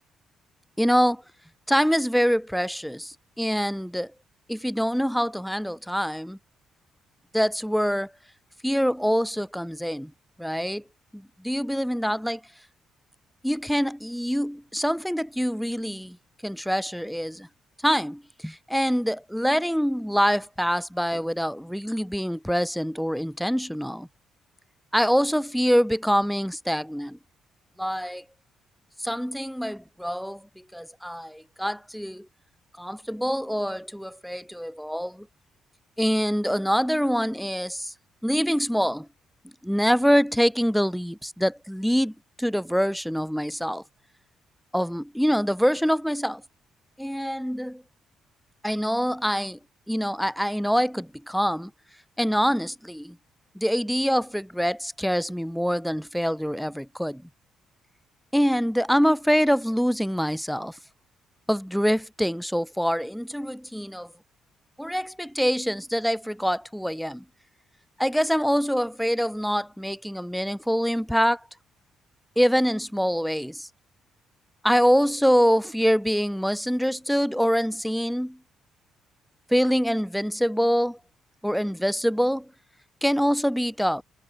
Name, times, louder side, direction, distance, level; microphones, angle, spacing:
voice 1, 0.8-1.2 1.7-4.1 4.5-6.4 7.3-8.1 8.6-10.1 10.4-10.8 11.1-12.4 13.4-16.2 16.4-17.5 17.8-24.1 24.9-27.2 27.8-28.2 29.0-30.4 30.7-32.3 32.8-35.3 36.0-37.9 38.2-39.1 39.6-43.8 44.7-46.4 47.0-47.8 48.6-49.6 49.9-51.7 52.2-53.2 53.5-57.2 58.3-60.8 61.5-64.1 64.8-67.2 68.0-71.4 72.4-73.7 74.6-78.4 79.5-81.0 81.4-82.5 83.0-84.0, equal, ahead, 0.6 m, -25 dB
cardioid pair, 90°, 0 cm